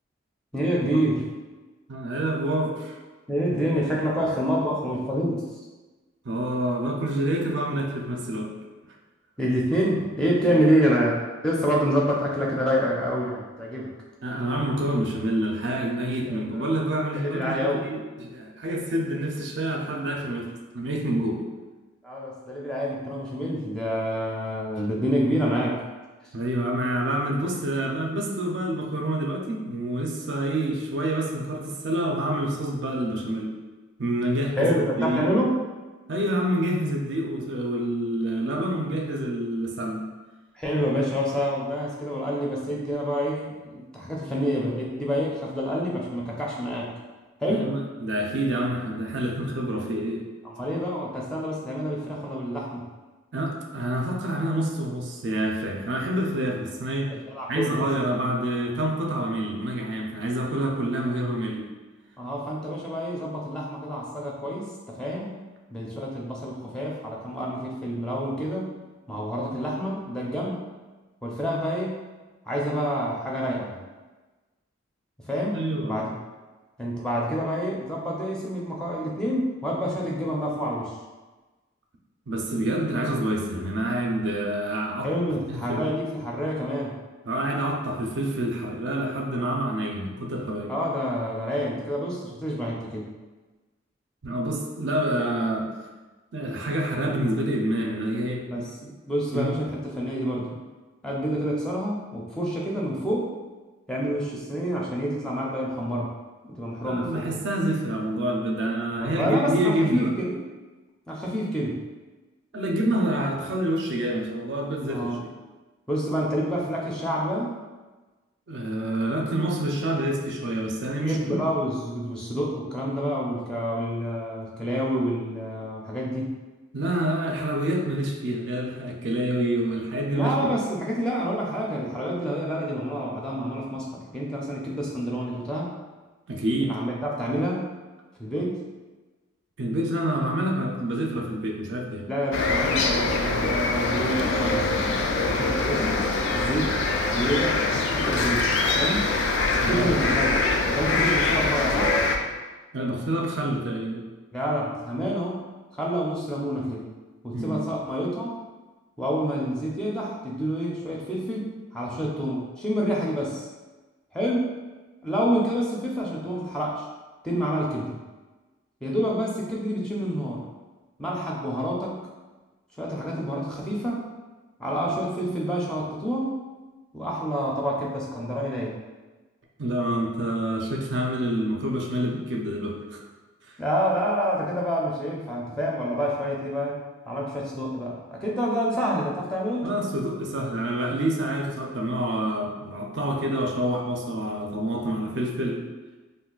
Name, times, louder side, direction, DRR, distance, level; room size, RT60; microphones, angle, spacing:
voice 1, 0.5-1.3 3.3-5.4 9.4-11.2 11.4-13.9 16.3-16.7 17.2-17.8 22.0-25.8 34.6-35.5 40.5-46.9 47.4-47.7 50.4-52.8 57.1-57.9 62.2-65.4 65.7-68.7 69.1-70.6 71.2-72.0 72.5-73.8 75.3-75.6 75.9-76.1 76.8-81.0 85.0-86.9 90.7-93.1 98.5-98.7 99.1-100.6 101.0-103.3 103.9-106.1 106.4-107.4 109.0-110.4 111.1-111.8 114.9-115.3 115.9-117.5 121.0-126.4 130.1-135.7 136.6-137.7 138.2-138.6 142.1-144.9 145.2-145.9 146.3-148.5 148.7-149.1 149.5-152.0 154.3-155.5 155.7-156.9 157.2-158.4 159.0-163.4 164.1-164.5 165.0-166.8 167.2-168.0 168.8-170.4 171.0-172.0 172.8-174.1 174.6-176.4 176.9-178.8 183.6-186.8 187.1-189.7, equal, 5° left, -4 dB, 0.4 m, -28 dB
voice 2, 1.9-3.0 6.2-8.5 10.5-10.6 14.2-20.5 20.7-21.4 26.3-33.5 34.0-35.3 36.1-40.1 47.5-50.3 53.3-57.1 57.5-61.7 75.5-76.1 82.3-85.1 85.5-85.9 87.2-90.7 94.2-95.7 96.3-98.9 99.3-99.6 106.8-110.2 112.5-115.1 118.5-121.4 126.7-130.5 136.3-136.7 138.3-138.4 139.6-142.1 149.6-150.0 152.7-154.0 157.3-157.6 179.6-183.0 183.5-183.6 189.6-195.6, right 1 dB, 60° right, 0 dB, 0.4 m, -27 dB
sound 1, 142.3-152.2, left 3 dB, 70° left, 0.3 m, -24 dB
2.5 x 2.3 x 3.8 m, 1.2 s
head